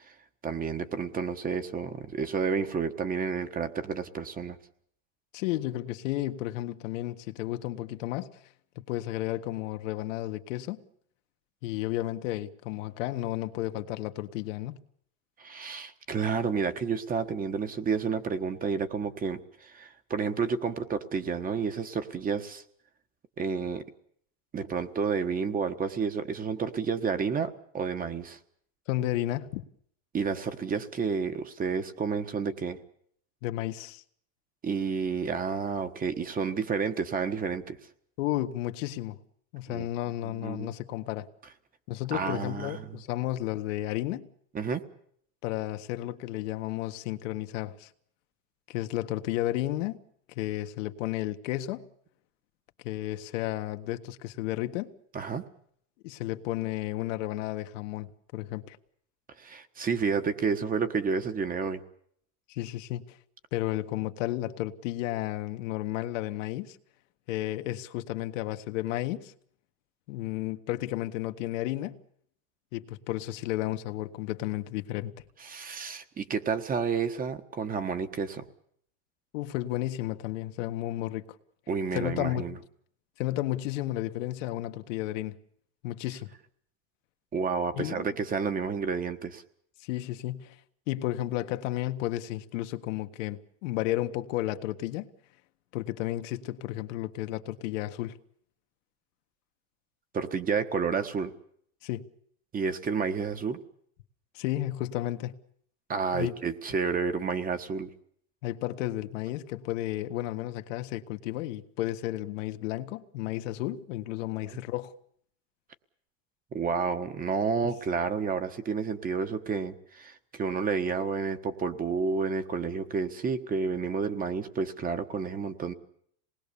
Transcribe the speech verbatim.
También de pronto, no sé, eso, eso debe influir también en el carácter de las personas. Sí, yo creo que sí. Por ejemplo, también si te gusta un poquito más, le puedes agregar como rebanadas de queso. Y obviamente, ahí, como acá, no, no puede faltar la tortilla, ¿no? Claro, mira que yo estaba teniendo en estos días una pregunta y era como que, por ejemplo, yo compro tortillas, ¿no? Y esas tortillas eh, de pronto de Bimbo o algo así, eso, ¿esos son tortillas de harina o de maíz? Son de harina, Y las tortillas que ustedes comen son de qué? de maíz. Y, ah, ok, y son diferentes, saben diferentes. Uy, muchísimo. O sea, no, no, no, no Mm. se compara. Nosotros, por ejemplo, Ah, usamos las de harina ujú. para hacer lo que le llamamos sincronizadas, que es la tortilla de harina, que se le pone el queso, que sea de estos que se derriten, Ajá. y se le pone una rebanada de jamón, por ejemplo. Sí, fíjate que eso fue lo que yo desayuné hoy. Sí, sí, sí. Pero el, como tal, la tortilla normal, la de maíz, eh, es justamente a base de maíz. Mm, prácticamente no tiene harina y pues por eso sí le da un sabor completamente diferente. ¿Y qué tal sabe esa con jamón y queso? Uf, es buenísima también, sabe muy, muy rico. Uy, me Se lo nota mu- imagino. Se nota muchísimo la diferencia a una tortilla de harina. Muchísimo. Wow, a pesar de Y que sean los mismos ingredientes. sí, sí, sí. Y por ejemplo, acá también puedes incluso como que variar un poco la tortilla, porque también existe, por ejemplo, lo que es la tortilla azul. Tortilla de color azul. Sí, ¿Y es que el maíz es azul? sí, justamente. Ay, Hay, qué chévere ver un maíz azul. hay partes del maíz que puede, bueno, al menos acá se cultiva y puede ser el maíz blanco, maíz azul o incluso maíz rojo. Wow, no, Es- claro, y ahora sí tiene sentido eso que, que uno leía bueno, en el Popol Vuh, en el colegio, que sí, que venimos del maíz, pues claro, con ese montón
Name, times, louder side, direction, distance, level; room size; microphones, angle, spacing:
voice 1, 0.4-4.6 15.4-22.6 23.4-23.8 24.5-28.4 30.1-32.8 34.6-37.8 39.7-39.9 40.2-40.7 42.1-43.0 44.5-44.8 55.1-55.4 59.4-61.8 75.4-78.4 81.7-82.6 87.3-89.4 100.1-101.3 102.5-103.6 105.9-107.9 114.4-114.6 116.5-125.7, right 5 dB, 20° right, 1.4 m, -30 dB
voice 2, 5.3-8.3 8.8-10.8 11.6-14.8 28.9-29.7 33.4-34.0 38.2-39.2 39.5-41.3 41.9-44.3 45.4-47.9 48.7-50.0 50.4-51.9 52.8-54.9 56.0-58.8 62.5-63.2 63.5-66.8 67.3-69.3 70.1-72.0 72.7-75.1 79.3-81.2 81.9-82.5 83.2-85.4 85.8-86.3 87.7-88.1 89.8-90.6 90.9-95.1 95.7-98.2 101.8-102.1 104.4-105.4 106.1-106.3 108.4-114.9, left 15 dB, 70° left, 1.7 m, -32 dB
27.0 x 20.0 x 7.0 m
supercardioid pair, 140°, 38 cm